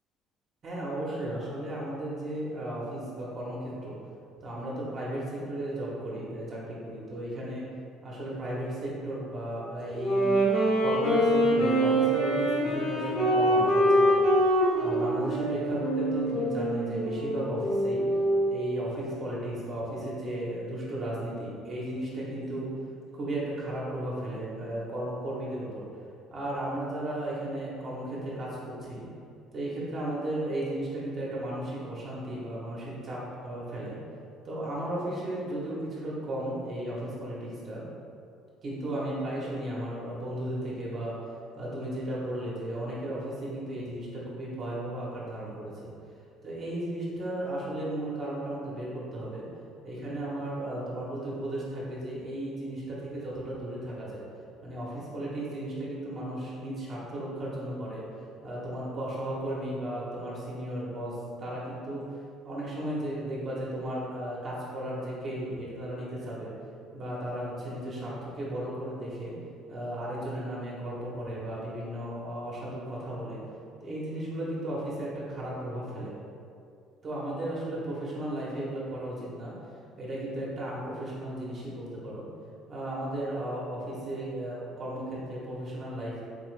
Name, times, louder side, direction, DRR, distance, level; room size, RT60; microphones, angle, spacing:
voice 1, 0.6-4.0 4.4-7.6 8.0-10.4 10.7-14.3 14.8-18.1 18.5-22.7 23.1-25.9 26.3-29.0 29.5-34.0 34.4-37.8 38.6-41.2 41.5-45.9 46.4-49.4 49.8-54.2 54.5-58.0 58.4-62.0 62.4-66.5 66.9-69.3 69.7-73.4 73.8-76.1 77.0-79.5 80.0-82.3 82.7-86.2, right 1 dB, 35° right, -6 dB, 0.8 m, -35 dB
Wind instrument woodwind instrument, 9.9-18.6, equal, 65° left, 1.3 m, -25 dB
3.9 x 2.9 x 3.2 m, 2.4 s
cardioid pair, 135°, 0 cm